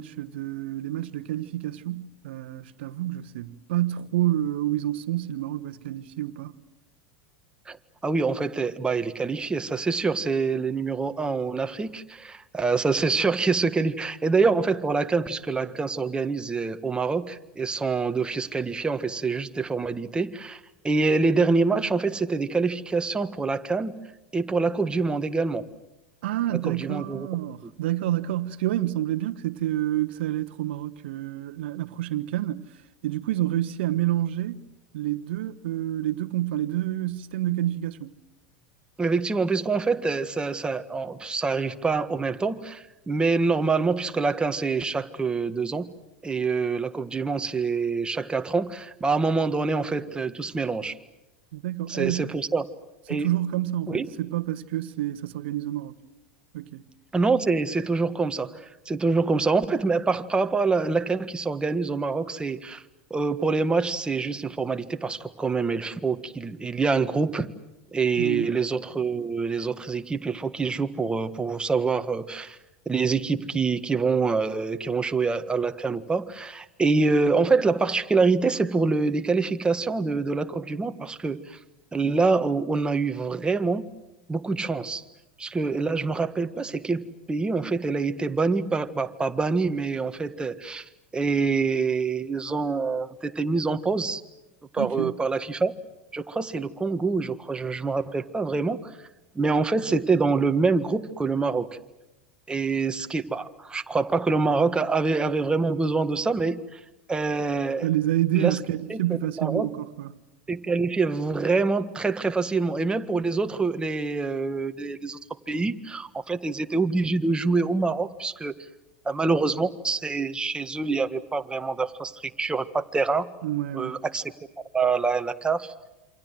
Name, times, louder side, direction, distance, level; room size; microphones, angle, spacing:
voice 1, 0.0-6.6 26.2-32.7 33.0-34.7 34.9-38.1 51.5-52.3 53.1-56.0 56.5-56.8 68.2-68.5 94.8-95.2 107.8-110.2 123.4-124.0, right 14 dB, 70° right, 1.3 m, -28 dB
voice 2, 8.0-24.0 24.3-25.7 26.6-27.3 39.0-45.9 46.2-50.9 51.9-52.7 53.1-53.3 53.9-54.1 57.1-62.8 63.1-67.5 67.9-72.6 72.8-81.6 81.9-83.9 84.3-85.0 85.4-94.2 94.7-95.7 96.1-98.9 99.3-101.7 102.5-106.8 107.1-107.9 108.3-108.6 108.9-109.7 110.5-115.2 115.5-118.5 119.0-123.3 123.7-124.2 124.7-125.7, right 4 dB, 15° right, 1.7 m, -25 dB
28.0 x 26.0 x 7.8 m
hypercardioid pair, 90°, 6 cm